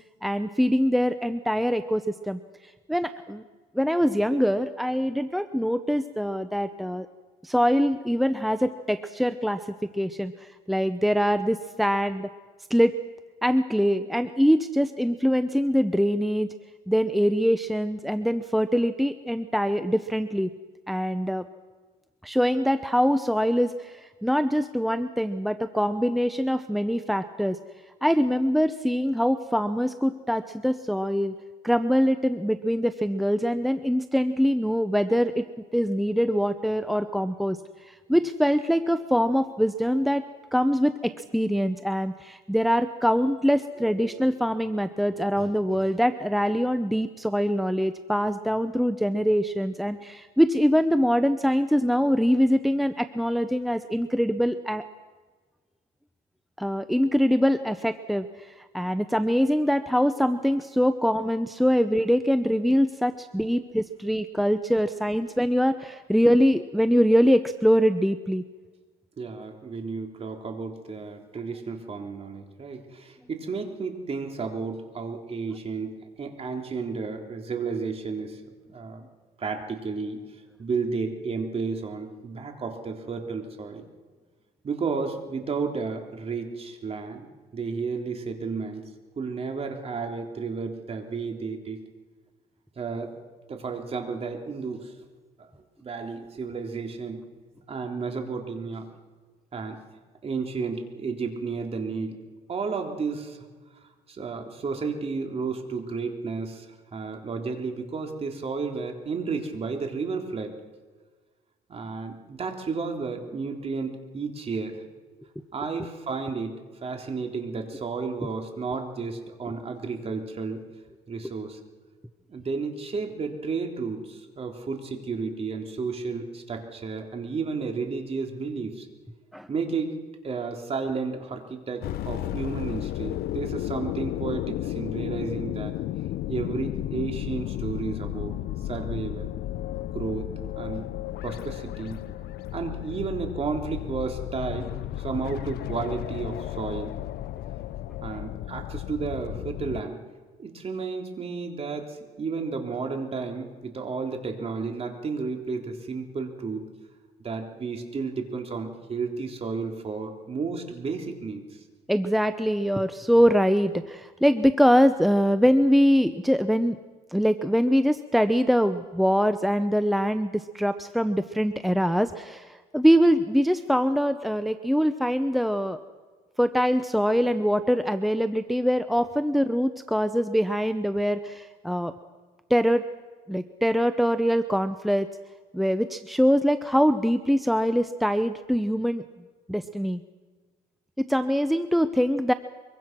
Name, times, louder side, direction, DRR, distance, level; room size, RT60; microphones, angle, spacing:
voice 1, 0.2-3.4 3.7-7.1 7.4-9.6 10.0-12.3 12.7-13.0 13.4-16.5 16.9-20.5 20.9-21.4 22.2-27.6 28.0-31.3 31.6-35.4 35.7-37.6 37.8-40.2 40.5-54.8 56.6-68.4 129.3-129.5 161.9-166.8 167.1-175.8 176.4-181.9 182.5-182.8 183.3-185.1 185.5-189.0 189.5-190.0 191.0-192.3, equal, ahead, 10 dB, 0.8 m, -23 dB
voice 2, 69.2-75.9 76.2-78.4 78.7-79.0 79.4-80.2 80.6-83.9 84.6-87.3 87.5-88.9 89.2-91.8 92.8-93.1 93.5-94.9 95.4-95.5 95.8-97.2 97.7-98.9 99.5-99.8 100.2-102.2 102.5-103.5 104.1-110.5 111.7-114.8 115.5-120.6 121.1-121.6 122.3-128.9 129.5-130.0 130.2-135.7 136.3-138.4 138.7-139.3 139.9-140.3 140.6-140.9 141.2-142.0 142.5-144.7 145.0-146.9 148.0-150.0 150.4-156.6 157.2-161.6, right 4 dB, 35° right, 3 dB, 3.6 m, -32 dB
sound 1, 131.8-149.8, left 14 dB, 70° left, 0.6 m, -33 dB
24.0 x 24.0 x 6.1 m, 1.4 s
cardioid pair, 110°, 17 cm